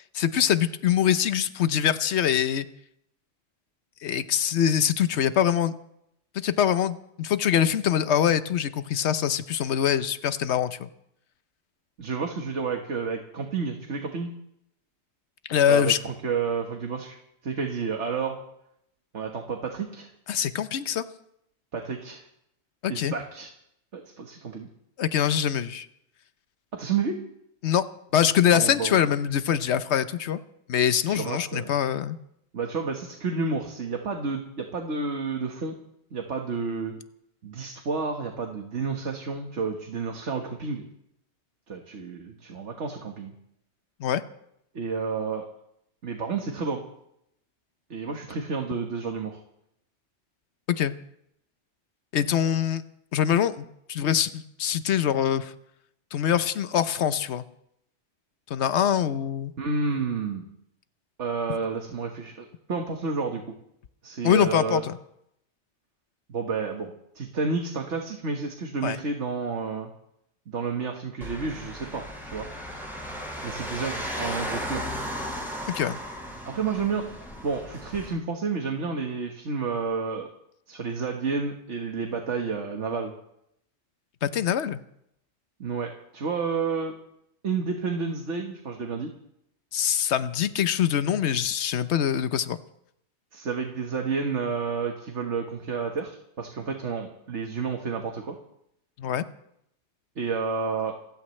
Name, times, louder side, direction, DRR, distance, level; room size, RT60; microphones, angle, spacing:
voice 1, 0.1-2.7 4.0-5.7 6.3-10.9 15.5-16.0 20.3-21.0 22.8-23.1 25.0-25.9 27.6-27.8 28.1-30.4 30.7-32.2 44.0-44.2 50.7-50.9 52.1-52.8 53.1-55.5 56.1-57.4 58.5-59.5 64.2-64.9 68.8-69.0 75.7-76.0 84.2-84.8 89.7-92.6 99.0-99.2, left 9 dB, 75° left, 12 dB, 1.1 m, -24 dB
voice 2, 12.0-14.3 15.7-17.2 17.4-18.4 19.1-20.1 21.7-22.2 22.9-23.5 23.9-24.7 26.7-27.2 28.5-29.0 31.1-31.8 32.5-35.8 36.1-37.0 37.4-40.8 41.7-43.3 44.7-45.5 46.0-46.8 47.9-49.4 59.6-60.4 61.2-63.4 64.0-64.8 66.3-69.9 70.5-72.5 73.4-74.8 76.4-77.1 77.4-80.3 80.7-83.1 85.6-86.9 87.4-89.1 93.3-98.4 100.2-101.0, right 4 dB, 85° right, 3 dB, 1.9 m, -30 dB
sound 1, 71.2-78.1, equal, ahead, 6.8 m, -35 dB
29.0 x 15.0 x 3.3 m, 0.76 s
omnidirectional pair, 1.2 m